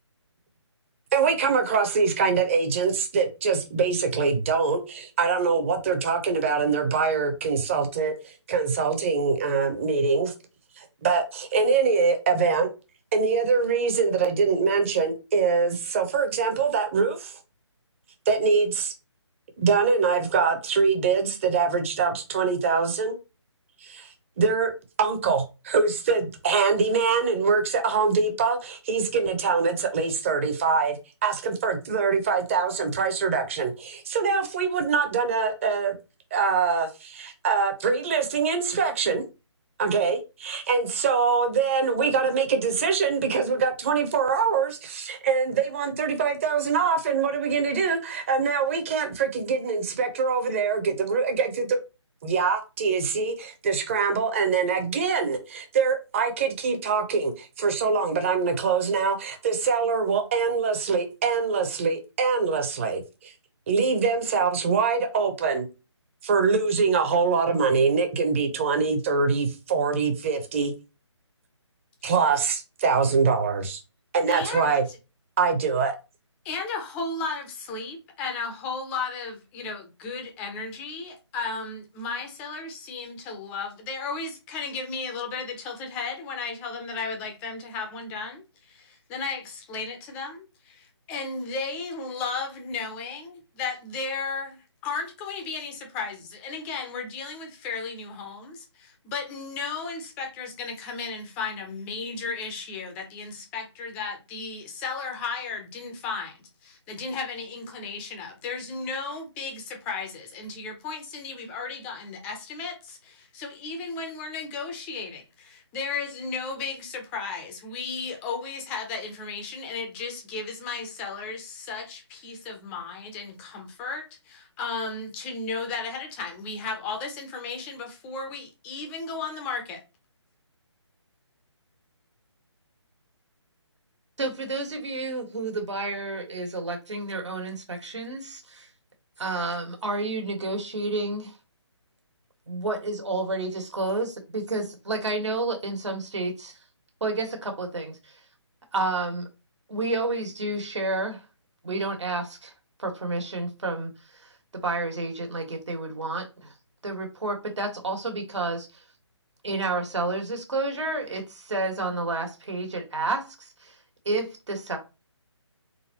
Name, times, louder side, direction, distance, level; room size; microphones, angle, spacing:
voice 1, 1.1-10.3 10.8-12.7 13.1-17.4 18.3-18.9 19.6-23.2 23.8-24.1 24.4-24.7 25.0-36.0 36.3-39.2 39.8-51.8 52.2-63.3 63.7-65.7 66.2-70.7 72.0-73.8 74.1-74.8 75.4-76.0, right 5 dB, 25° right, 0.8 m, -24 dB
voice 2, 74.3-74.8 76.4-129.8, left 4 dB, 10° left, 0.5 m, -34 dB
voice 3, 134.2-138.7 139.2-141.4 142.5-146.6 147.0-148.2 148.7-149.3 149.7-151.2 151.6-152.5 152.8-156.5 156.8-158.8 159.4-163.8 164.0-164.8, right 2 dB, 70° right, 1.6 m, -30 dB
3.9 x 3.6 x 2.9 m
figure-of-eight pair, 150°, 15 cm